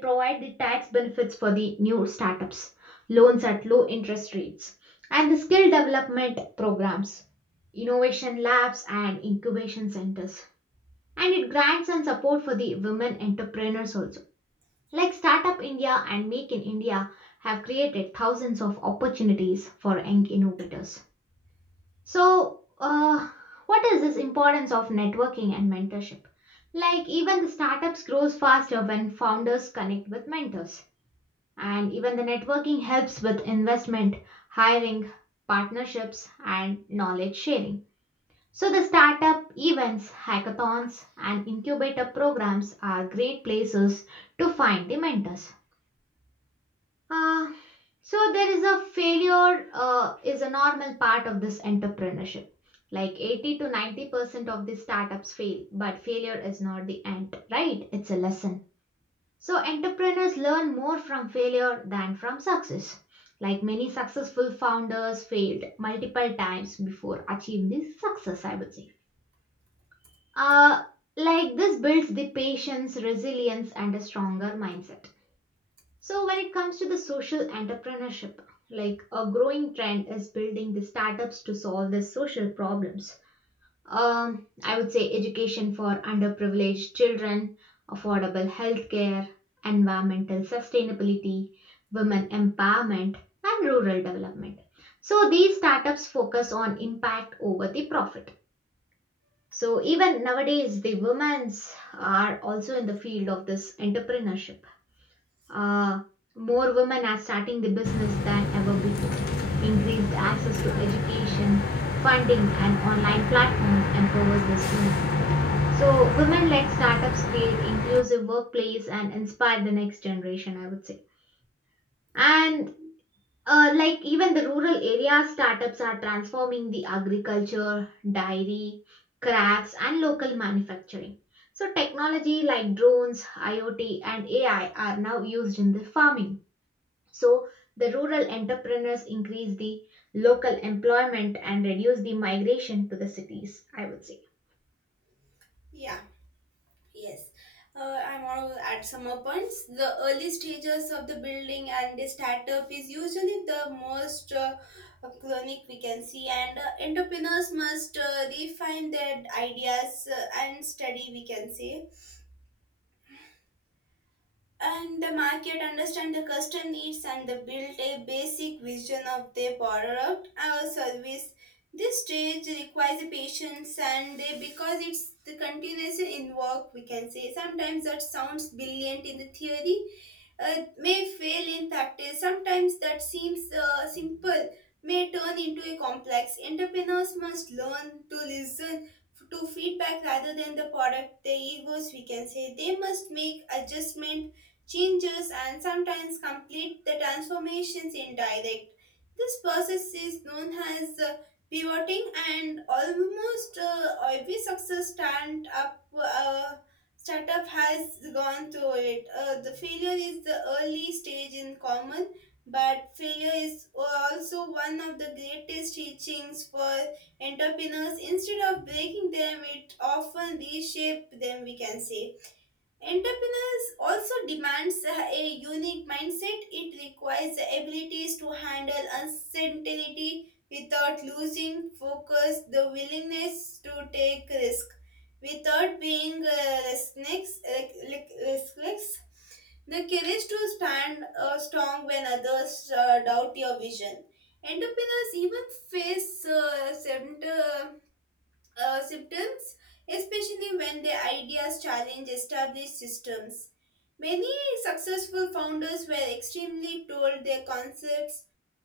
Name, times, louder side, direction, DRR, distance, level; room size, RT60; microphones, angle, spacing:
voice 1, 0.0-4.7 5.1-7.2 7.7-10.4 11.2-14.1 14.9-21.0 22.1-22.5 22.8-26.1 26.7-30.8 31.6-35.2 35.5-37.8 38.5-45.5 47.1-47.7 48.0-52.4 52.9-57.8 58.0-58.6 59.4-63.0 63.4-68.7 70.4-70.8 71.2-74.8 76.0-78.3 78.7-83.1 83.9-87.5 87.9-89.3 89.6-91.4 91.9-93.1 93.4-94.5 94.8-98.1 99.5-104.5 105.5-106.0 106.4-109.2 109.6-115.0 115.7-120.8 122.1-122.7 123.5-128.7 129.2-131.1 131.6-136.4 137.1-137.4 137.8-139.8 140.1-144.1, left 1 dB, 10° right, -1 dB, 0.5 m, -26 dB
sound 1, 107.8-118.0, left 3 dB, 50° left, 0.4 m, -26 dB
voice 2, 146.9-162.1 163.1-163.3 164.6-175.0 175.3-184.5 184.8-188.8 189.3-194.2 194.7-198.6 199.2-201.2 201.5-206.6 207.0-212.1 212.5-222.1 222.8-229.1 229.3-230.2 230.5-233.3 233.6-234.6 235.2-239.0 239.3-239.4 239.7-244.0 244.4-247.8 248.6-249.4 249.9-253.3 254.0-258.1, right 1 dB, 55° right, 0 dB, 1.0 m, -31 dB
2.6 x 2.5 x 2.7 m, 0.32 s
head